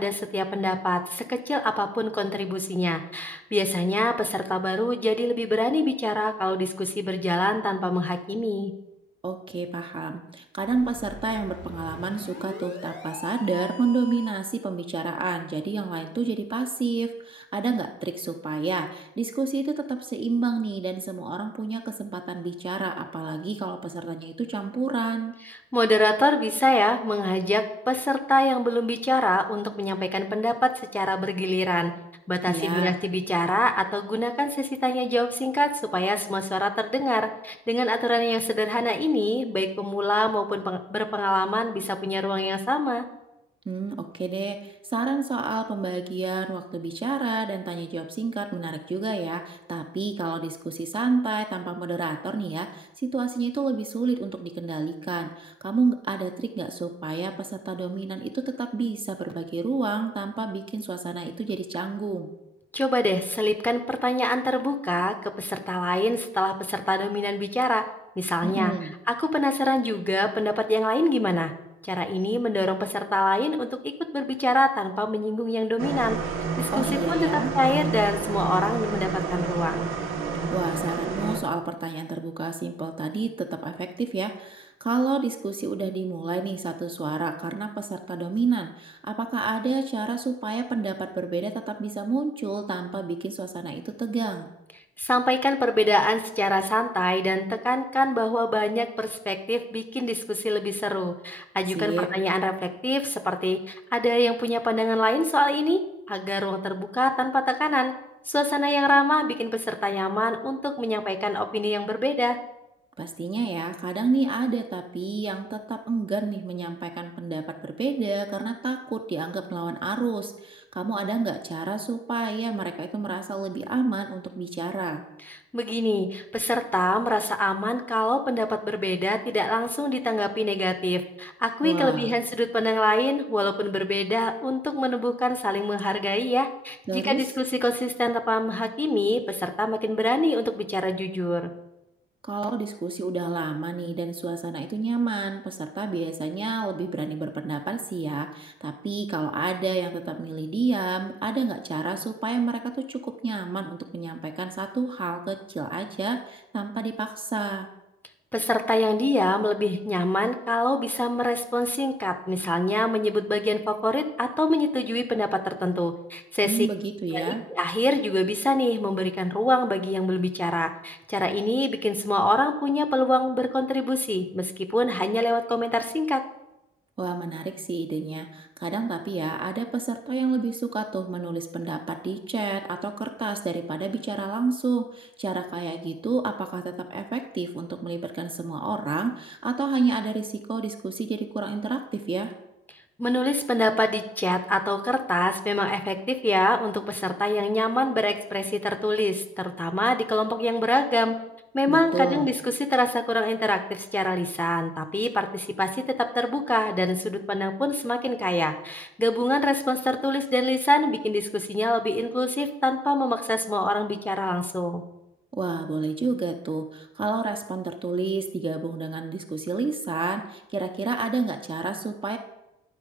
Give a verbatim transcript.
dan setiap pendapat, sekecil apapun kontribusinya. Biasanya peserta baru jadi lebih berani bicara kalau diskusi berjalan tanpa menghakimi. Oke, paham. Kadang peserta yang berpengalaman suka tuh tanpa sadar mendominasi pembicaraan, jadi yang lain tuh jadi pasif. Ada nggak trik supaya diskusi itu tetap seimbang nih dan semua orang punya kesempatan bicara, apalagi kalau pesertanya itu campuran? Moderator bisa ya mengajak peserta yang belum bicara untuk menyampaikan pendapat secara bergiliran. Batasi Ya. durasi bicara atau gunakan sesi tanya jawab singkat supaya semua suara terdengar. Dengan aturan yang sederhana ini, baik pemula maupun peng- berpengalaman bisa punya ruang yang sama. Hmm, oke deh. Saran soal pembagian waktu bicara dan tanya jawab singkat menarik juga ya. Tapi kalau diskusi santai tanpa moderator nih ya, situasinya itu lebih sulit untuk dikendalikan. Kamu nggak- ada trik nggak supaya peserta dominan itu tetap bisa berbagi ruang tanpa bikin suasana itu jadi canggung? Coba deh selipkan pertanyaan terbuka ke peserta lain setelah peserta dominan bicara. Misalnya, Mm-mm. aku penasaran juga pendapat yang lain gimana? Cara ini mendorong peserta lain untuk ikut berbicara tanpa menyinggung yang dominan. Oh Diskusi iya pun tetap ya. cair dan semua orang mendapatkan ruang. Wah, saranmu soal pertanyaan terbuka simpel tadi tetap efektif ya. Kalau diskusi udah dimulai nih satu suara karena peserta dominan, apakah ada cara supaya pendapat berbeda tetap bisa muncul tanpa bikin suasana itu tegang? Sampaikan perbedaan secara santai dan tekankan bahwa banyak perspektif bikin diskusi lebih seru. Ajukan Sip. pertanyaan reflektif seperti ada yang punya pandangan lain soal ini agar ruang terbuka tanpa tekanan. Suasana yang ramah bikin peserta nyaman untuk menyampaikan opini yang berbeda. Pastinya ya, kadang nih ada tapi yang tetap enggan nih menyampaikan pendapat berbeda karena takut dianggap melawan arus. Kamu ada nggak cara supaya mereka itu merasa lebih aman untuk bicara? Begini, peserta merasa aman kalau pendapat berbeda tidak langsung ditanggapi negatif. Akui Wah, kelebihan sudut pandang lain walaupun berbeda untuk menumbuhkan saling menghargai ya. Jika terus diskusi konsisten tanpa menghakimi, peserta makin berani untuk bicara jujur. kalau diskusi udah lama nih dan suasana itu nyaman, peserta biasanya lebih berani berpendapat sih ya. Tapi kalau ada yang tetap milih diam, ada nggak cara supaya mereka tuh cukup nyaman untuk menyampaikan satu hal kecil aja tanpa dipaksa? Peserta yang diam lebih nyaman kalau bisa merespon singkat, misalnya menyebut bagian favorit atau menyetujui pendapat tertentu. Hmm, Sesi begitu ya. jadi di akhir juga bisa nih memberikan ruang bagi yang berbicara. Cara ini bikin semua orang punya peluang berkontribusi, meskipun hanya lewat komentar singkat. Wah, menarik sih idenya. Kadang tapi ya, ada peserta yang lebih suka tuh menulis pendapat di chat atau kertas daripada bicara langsung. Cara kayak gitu, apakah tetap efektif untuk melibatkan semua orang atau hanya ada risiko diskusi jadi kurang interaktif ya? Menulis pendapat di chat atau kertas memang efektif ya untuk peserta yang nyaman berekspresi tertulis, terutama di kelompok yang beragam. Memang kadang Betul. diskusi terasa kurang interaktif secara lisan, tapi partisipasi tetap terbuka dan sudut pandang pun semakin kaya. Gabungan respons tertulis dan lisan bikin diskusinya lebih inklusif tanpa memaksa semua orang bicara langsung. Wah, boleh juga tuh. Kalau respon tertulis digabung dengan diskusi lisan, kira-kira ada nggak cara supaya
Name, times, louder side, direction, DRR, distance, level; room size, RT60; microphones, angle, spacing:
voice 1, 0.0-8.7 25.7-31.9 32.3-43.1 62.7-67.8 68.2-68.7 69.1-71.5 71.8-73.7 74.1-76.2 76.6-79.8 95.0-105.8 106.1-107.9 108.3-112.4 125.3-141.5 158.3-166.7 167.1-176.2 193.0-201.2 201.5-214.8, left 1 dB, 10° left, 8 dB, 0.8 m, -25 dB
voice 2, 9.2-25.3 32.5-32.9 43.7-62.3 68.4-68.9 76.7-77.5 80.5-94.5 101.8-102.1 113.0-125.0 131.6-132.2 136.9-137.3 142.2-157.7 166.4-167.4 177.0-192.3 201.7-202.3 215.3-222.2, right 4 dB, 25° right, 5 dB, 0.7 m, -29 dB
Digital Alarm, 10.6-14.5, left 3 dB, 60° left, 1.7 m, -40 dB
sound 1, 75.8-81.4, right 5 dB, 85° right, 1.2 m, -29 dB
11.0 x 4.4 x 5.0 m, 0.91 s
cardioid pair, 90°, 20 cm